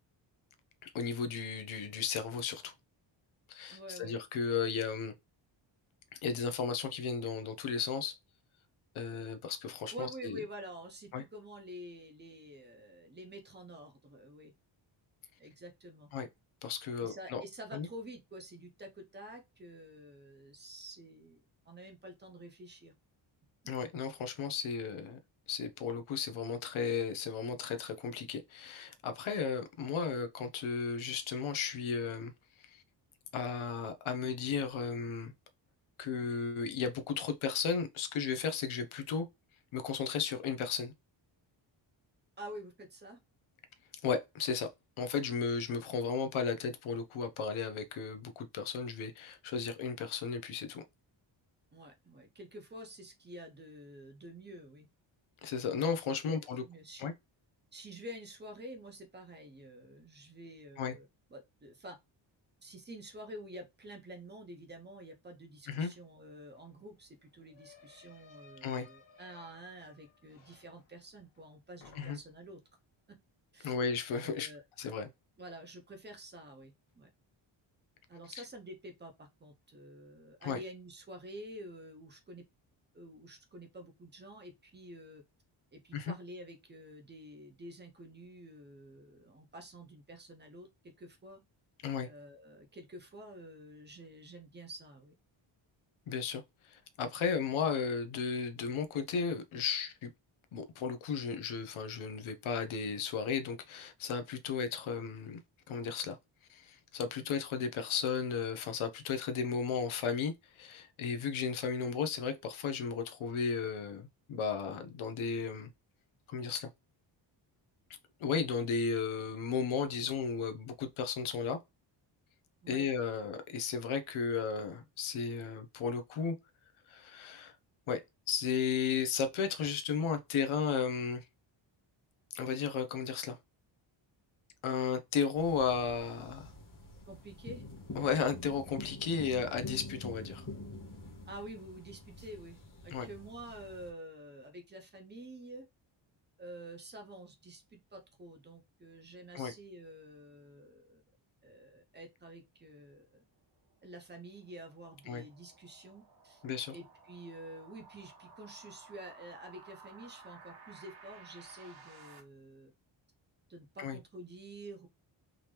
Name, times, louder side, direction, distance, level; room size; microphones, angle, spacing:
voice 1, 0.8-2.7 3.5-5.1 6.1-8.2 8.9-10.4 11.1-11.2 16.1-16.3 16.6-17.4 17.7-17.9 23.7-25.2 25.5-32.3 32.6-32.8 33.3-35.3 36.0-39.3 39.7-40.9 44.0-44.7 45.0-50.8 55.4-56.6 57.0-57.1 60.8-60.9 65.7-65.9 68.6-68.9 72.0-72.2 73.6-74.5 74.8-75.1 78.3-78.4 80.4-80.6 85.9-86.1 91.8-92.1 96.1-100.1 100.5-105.4 105.7-106.2 106.5-115.7 116.3-116.7 118.2-121.6 122.7-126.4 126.9-127.5 127.9-128.0 128.3-131.3 132.3-133.4 134.6-136.5 137.9-140.5 142.9-143.1 149.3-149.5 155.1-155.2 156.4-156.8 163.8-164.0, left 6 dB, 85° left, 0.9 m, -34 dB
voice 2, 3.7-4.2 9.9-14.5 15.4-16.1 17.0-22.9 42.4-43.2 51.7-54.9 56.2-56.4 56.7-57.1 57.7-62.0 62.6-72.6 73.1-73.2 73.5-73.7 74.2-74.6 75.4-77.1 78.1-82.5 82.9-85.2 85.7-91.4 92.0-95.1 122.6-122.9 137.1-137.6 141.2-142.6 142.8-145.7 146.4-151.0 151.4-153.2 153.8-156.4 156.7-162.7 163.5-164.9, right 1 dB, 20° right, 0.9 m, -49 dB
creaking attic door, 65.9-66.0 66.3-71.5 71.8-72.6, left 4 dB, 70° left, 1.7 m, -60 dB
sound 1, 135.3-143.9, left 2 dB, 40° left, 1.5 m, -47 dB
sound 2, 153.5-162.2, right 4 dB, 50° right, 1.3 m, -56 dB
3.8 x 2.9 x 3.2 m
wide cardioid pair, 175°, 47 cm